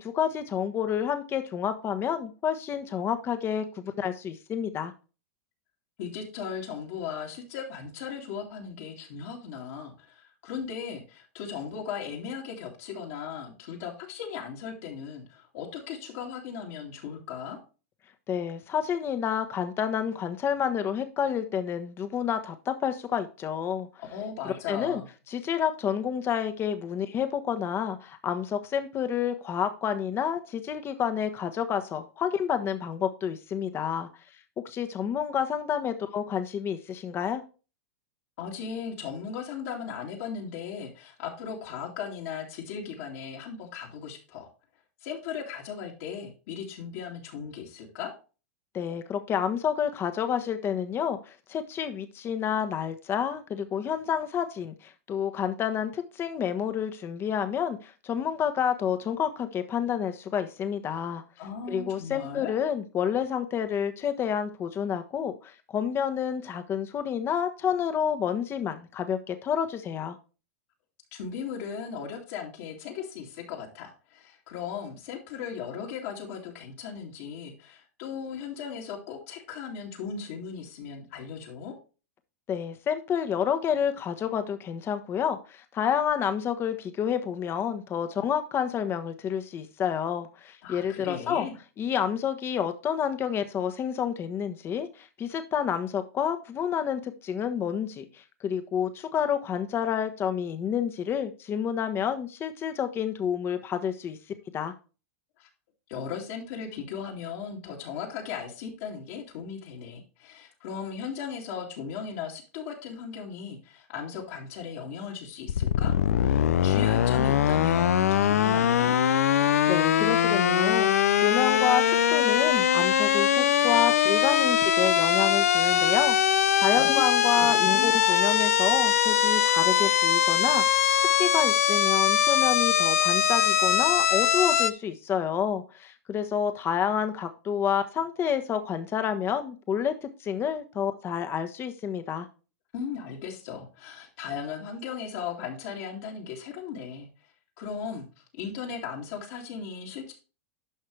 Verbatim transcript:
두 가지 정보를 함께 종합하면 훨씬 정확하게 구분할 수 있습니다. 디지털 정보와 실제 관찰을 조합하는 게 중요하구나. 그런데 두 정보가 애매하게 겹치거나 둘 다 확신이 안 설 때는 어떻게 추가 확인하면 좋을까? 네, 사진이나 간단한 관찰만으로 헷갈릴 때는 누구나 답답할 수가 있죠. 어, 이럴 때는 맞아. 지질학 전공자에게 문의해보거나 암석 샘플을 과학관이나 지질기관에 가져가서 확인받는 방법도 있습니다. 혹시 전문가 상담에도 관심이 있으신가요? 아직 전문가 상담은 안 해봤는데 앞으로 과학관이나 지질기관에 한번 가보고 싶어. 샘플을 가져갈 때 미리 준비하면 좋은 게 있을까? 네, 그렇게 암석을 가져가실 때는요, 채취 위치나 날짜, 그리고 현장 사진, 또 간단한 특징 메모를 준비하면 전문가가 더 정확하게 판단할 수가 있습니다. 아, 그리고 정말? 샘플은 원래 상태를 최대한 보존하고, 겉면은 작은 소리나 천으로 먼지만 가볍게 털어주세요. 준비물은 어렵지 않게 챙길 수 있을 것 같아. 그럼 샘플을 여러 개 가져가도 괜찮은지, 또 현장에서 꼭 체크하면 좋은 질문이 있으면 알려줘. 네, 샘플 여러 개를 가져가도 괜찮고요. 다양한 암석을 비교해 보면 더 정확한 설명을 들을 수 있어요. 아, 예를 들어서 그래? 이 암석이 어떤 환경에서 생성됐는지, 비슷한 암석과 구분하는 특징은 뭔지, 그리고 추가로 관찰할 점이 있는지를 질문하면 실질적인 도움을 받을 수 있습니다. 여러 샘플을 비교하면 더 정확하게 알 수 있다는 게 도움이 되네. 그럼 현장에서 조명이나 습도 같은 환경이 암석 관찰에 영향을 줄 수 있을까? 주의할 점이 있다면 더 궁금하네. 네, 그러시군요. 조명과 습도는 암석의 색과 질감 인식에 영향을 주는데요. 자연광과 인공 조명에서 색이 다르게 보이거나 습기가 있으면 표면이 더 반짝이거나 어두워질 수 있어요. 그래서 다양한 각도와 상태에서 관찰하면 본래 특징을 더 잘 알 수 있습니다. 음, 알겠어. 다양한 환경에서 관찰해야 한다는 게 새롭네. 그럼 인터넷 암석 사진이 실제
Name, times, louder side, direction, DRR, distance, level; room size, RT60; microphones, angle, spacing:
voice 1, 0.0-4.9 18.3-23.9 24.4-25.0 25.3-34.1 34.6-37.4 48.7-61.2 61.7-70.2 82.5-91.5 91.8-104.2 104.5-104.7 119.7-130.6 131.2-142.3, left 8 dB, 30° left, 9 dB, 1.2 m, -29 dB
voice 2, 6.0-17.6 24.1-25.1 38.4-44.5 45.0-48.1 61.4-62.5 71.1-81.8 90.6-91.5 105.4-105.5 105.9-116.0 116.2-118.0 118.2-119.0 126.7-127.0 127.3-128.0 142.7-147.1 147.6-150.1, left 7 dB, 60° left, -1 dB, 2.5 m, -37 dB
sound 1, 115.5-134.7, left 10 dB, 80° left, 0.5 m, -22 dB
11.0 x 5.6 x 3.3 m, 0.33 s
hypercardioid pair, 110°, 8 cm